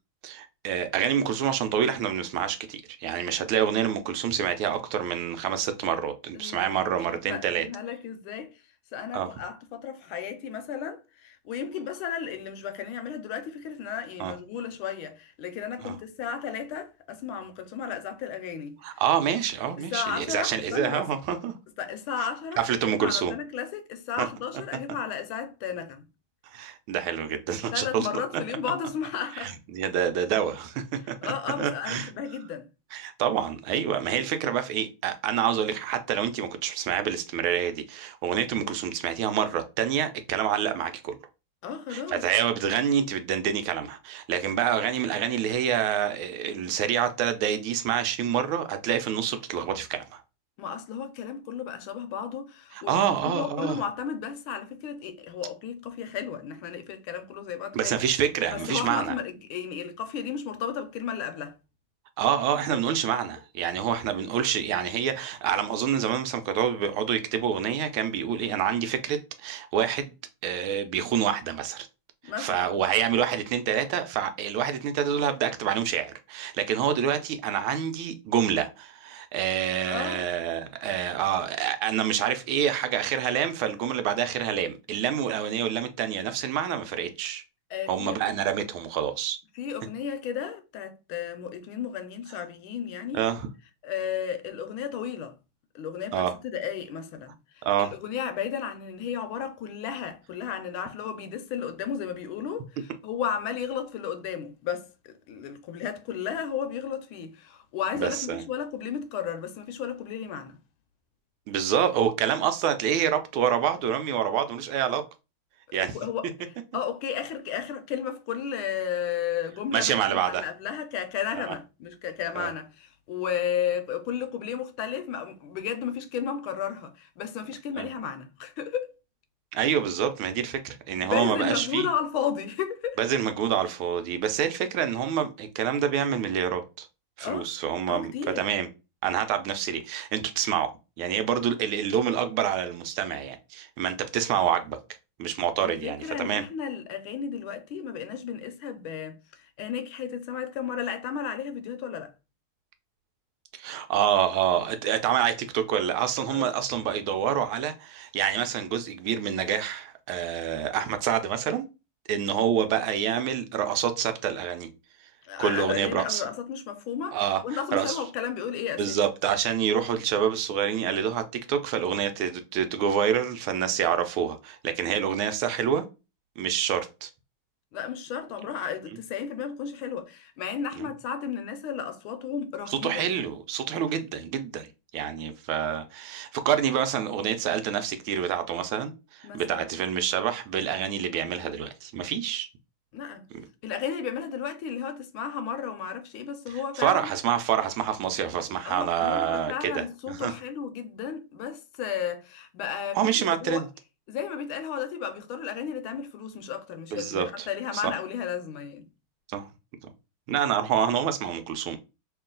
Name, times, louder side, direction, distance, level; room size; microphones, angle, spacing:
voice 1, 0.2-7.7 9.1-9.3 14.2-14.3 15.8-15.9 18.8-21.5 22.2-22.3 22.6-23.3 24.2-24.3 26.5-28.1 29.3-32.1 32.9-41.2 41.9-50.2 52.9-53.8 57.7-59.1 62.2-70.1 70.4-71.9 72.4-87.4 87.9-89.4 93.1-93.5 96.1-96.3 97.6-97.9 107.9-108.4 111.5-115.0 115.7-115.9 119.7-120.5 121.4-121.5 122.4-122.5 127.8-127.9 129.5-131.9 133.0-136.9 137.2-138.7 139.0-140.7 141.0-144.8 145.2-146.4 153.6-161.6 162.1-164.7 165.4-166.2 167.1-168.0 168.8-171.2 171.5-175.8 176.4-177.1 180.8-180.9 182.7-192.5 193.3-193.4 196.8-200.3 202.9-203.7 206.9-207.5 207.7-207.8 209.3-209.5 210.3-211.8, right 9 dB, 80° right, 1.4 m, -27 dB
voice 2, 6.3-8.5 8.9-18.8 19.8-21.1 21.8-26.1 27.7-29.5 31.2-32.7 41.6-42.2 50.6-58.0 58.5-61.6 72.2-72.7 79.9-80.2 87.7-88.4 89.5-93.2 93.8-95.3 95.7-110.6 115.7-116.3 116.7-128.9 131.0-133.0 137.2-137.5 137.9-138.5 145.6-152.1 156.3-156.5 165.2-169.0 177.7-183.1 189.2-189.7 192.9-193.2 193.6-197.1 198.6-203.6 204.1-208.9, left 8 dB, 80° left, 1.4 m, -33 dB
3.1 x 2.9 x 3.7 m
omnidirectional pair, 2.3 m